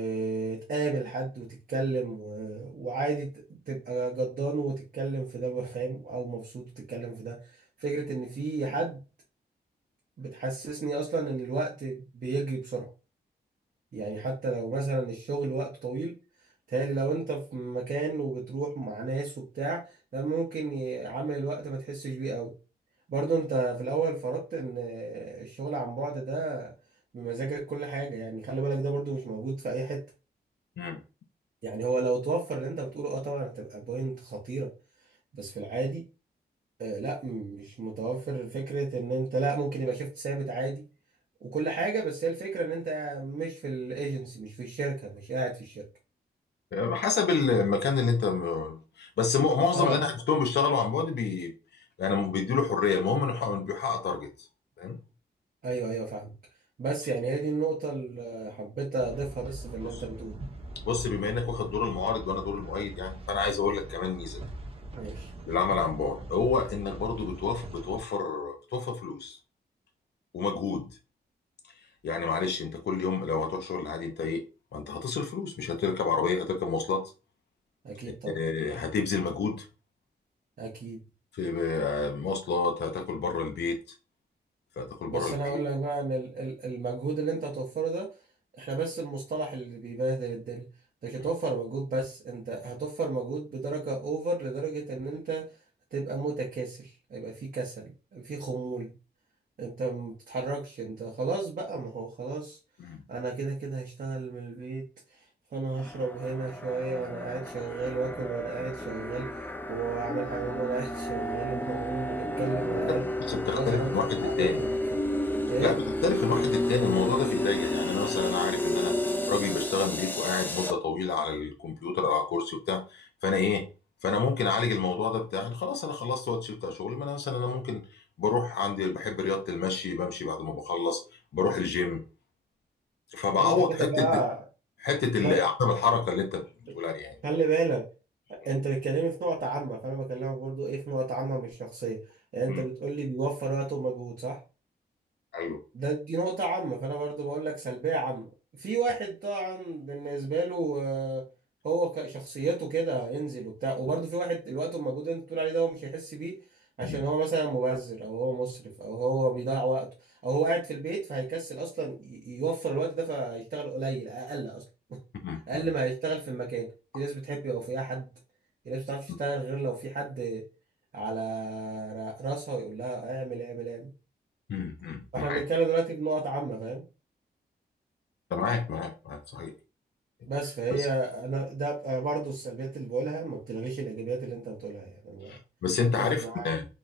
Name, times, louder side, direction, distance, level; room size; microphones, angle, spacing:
voice 1, 0.0-9.0 10.2-12.9 13.9-16.1 16.7-22.5 23.1-26.7 27.1-30.0 31.6-34.7 35.3-36.0 36.8-40.8 41.4-45.8 49.7-50.0 55.6-56.3 56.8-60.4 64.9-65.3 77.8-78.4 80.6-81.0 85.1-88.1 88.6-90.7 91.0-95.5 95.9-98.9 99.6-102.6 103.1-104.8 105.5-113.0 113.5-113.9 114.2-115.0 115.5-115.7 133.4-134.4 135.2-135.4 137.2-137.9 138.4-142.0 142.3-144.4 145.7-148.2 148.6-151.2 151.6-156.4 156.8-159.9 160.2-164.6 165.5-168.1 168.6-170.4 170.9-173.9 175.1-176.8 180.3-185.4 186.0-186.4, right 3 dB, 55° right, 0.9 m, -32 dB
voice 2, 46.7-51.5 52.0-54.3 54.8-55.0 59.9-60.0 60.8-64.4 65.5-69.4 70.3-70.9 72.0-74.4 74.7-77.1 78.0-79.7 81.3-83.8 84.8-85.6 102.8-103.0 113.3-114.6 115.6-115.8 116.0-118.9 119.3-123.7 124.0-127.8 128.2-131.0 131.3-132.0 133.1-134.2 134.8-136.4 136.7-137.2 142.5-142.6 145.3-145.6 156.8-157.0 165.2-165.7 174.5-175.4 178.3-179.5 180.7-180.9 185.3-186.6, left 5 dB, 75° left, 0.7 m, -29 dB
sound 1, 59.0-68.0, right 2 dB, 35° right, 0.6 m, -42 dB
sound 2, 105.8-120.7, left 1 dB, 10° left, 0.4 m, -31 dB
4.0 x 3.1 x 2.5 m
wide cardioid pair, 165°, 17 cm